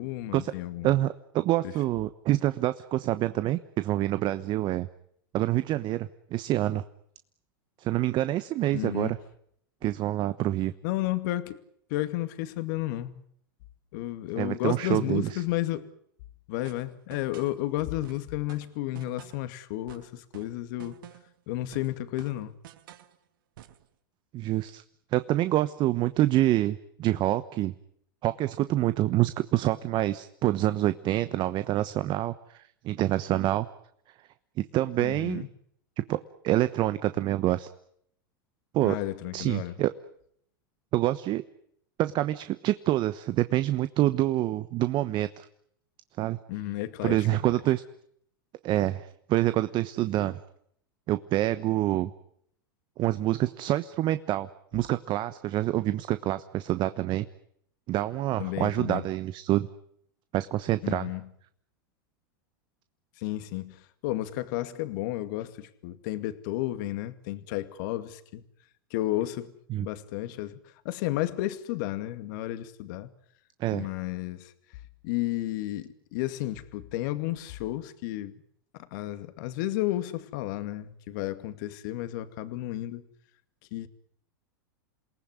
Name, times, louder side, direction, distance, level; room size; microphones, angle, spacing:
voice 1, 0.0-1.0 1.6-1.7 8.7-9.1 10.8-11.6 11.9-13.2 13.9-15.9 16.5-21.0 21.5-22.5 35.0-35.5 38.8-39.7 46.5-47.3 58.4-59.0 60.8-61.3 63.2-68.4 68.9-69.5 69.8-70.6 70.8-73.1 73.7-74.5 75.0-78.4 78.8-83.0 83.7-83.9, left 15 dB, 60° left, 2.3 m, -32 dB
voice 2, 0.8-4.9 5.3-6.8 7.8-9.2 9.8-10.7 14.4-15.4 24.3-24.8 25.1-27.7 28.2-33.7 34.6-35.5 36.1-36.2 36.4-37.7 38.7-39.0 39.3-39.9 40.9-41.4 42.0-45.5 46.2-46.4 47.0-47.8 48.6-50.4 51.1-52.1 53.0-54.5 54.7-57.3 57.9-59.7 60.3-61.1 69.7-69.9 73.6-73.9, right 15 dB, 40° right, 1.1 m, -26 dB
sound 1, 16.6-17.6 18.0-19.5 19.9-21.4 21.7-23.2 23.6-23.9, right 12 dB, 70° right, 2.2 m, -50 dB
28.0 x 18.5 x 9.7 m
hypercardioid pair, 105°, 12 cm